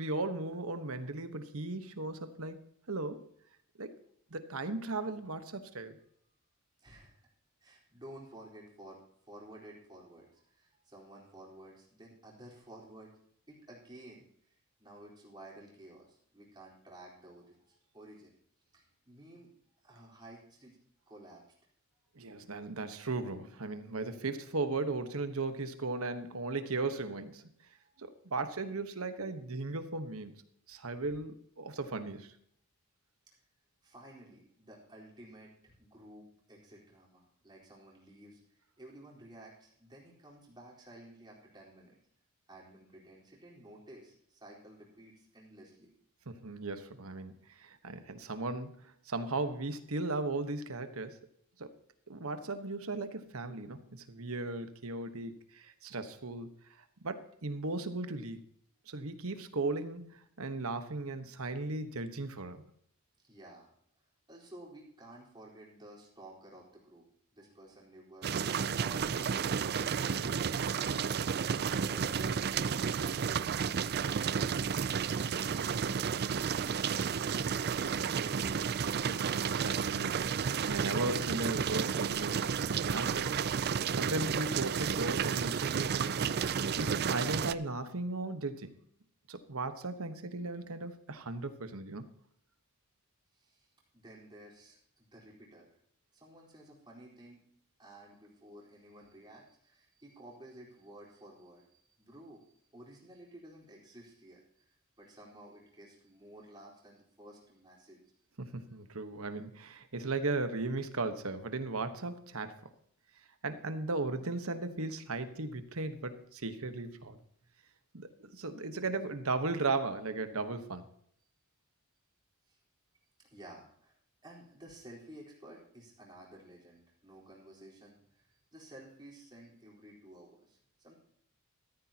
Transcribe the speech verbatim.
We all move on mentally, but he shows up like, hello, like the time travel WhatsApp style. Don't forget for forwarded forwards. Someone forwards, then other forwards it again. Now it's viral chaos. We can't track the orig- origin. Meme uh, heights is collapsed. Yes, that, that's true, bro. I mean, by the fifth forward, original joke is gone and only chaos remains. So, WhatsApp groups like a jingle for memes, several of the funniest. Finally, the ultimate group exit drama. Like someone leaves, everyone reacts, then he comes back silently after ten minutes. Admin pretends he didn't notice. Cycle repeats endlessly. Yes, bro. I mean, I- and someone somehow we still love all these characters. So, WhatsApp groups are like a family, you know. It's weird, chaotic, stressful, but impossible to leave. So we keep scrolling and laughing and silently judging forever. Yeah. Also, we can't forget the stalker of the group. This person never stops checking messages, replies, reactions, and sometimes even reacting emotionally to everything we post. Never in a worse situation. Yeah. Sometimes we post a quote or notification. It's either by laughing or judging. So WhatsApp anxiety level kind of a hundred percent, you know. Then there's the repeater. Someone says a funny thing, and before anyone reacts, he copies it word for word. Bro, originality doesn't exist here, but somehow it gets more laughs than the first message. True. I mean, it's like a remix culture, but in WhatsApp chat form. And and the original sender feels slightly betrayed but secretly proud. The- So it's a kind of a double drama, like a double fun. Yeah, and the selfie expert is another legend. No conversation. The selfies sent every two hours. Some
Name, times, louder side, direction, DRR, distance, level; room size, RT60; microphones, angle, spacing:
voice 1, 0.0-2.6 2.9-3.3 3.8-4.0 4.3-6.0 22.1-27.5 28.0-30.4 30.7-32.3 46.3-51.2 51.6-51.8 52.1-56.5 57.0-58.4 58.9-62.6 79.0-83.4 83.9-86.5 86.7-88.7 89.3-92.1 108.4-112.6 113.4-117.2 117.9-120.9, right 3 dB, 75° right, 9 dB, 1.3 m, -37 dB
voice 2, 6.8-7.2 7.6-9.0 9.3-13.1 13.5-18.3 18.7-19.5 19.8-20.8 21.1-21.4 27.8-28.1 33.8-38.4 38.8-42.0 42.5-45.9 63.2-63.7 64.3-67.0 67.3-71.2 93.3-93.7 93.9-95.7 96.1-97.4 97.8-102.4 102.7-108.0 122.5-122.6 123.2-123.9 124.2-130.9, right 1 dB, 20° right, -4 dB, 4.2 m, -53 dB
sound 1, 68.2-87.5, right 6 dB, 45° right, 0.4 m, -32 dB
14.5 x 14.0 x 2.9 m, 0.67 s
head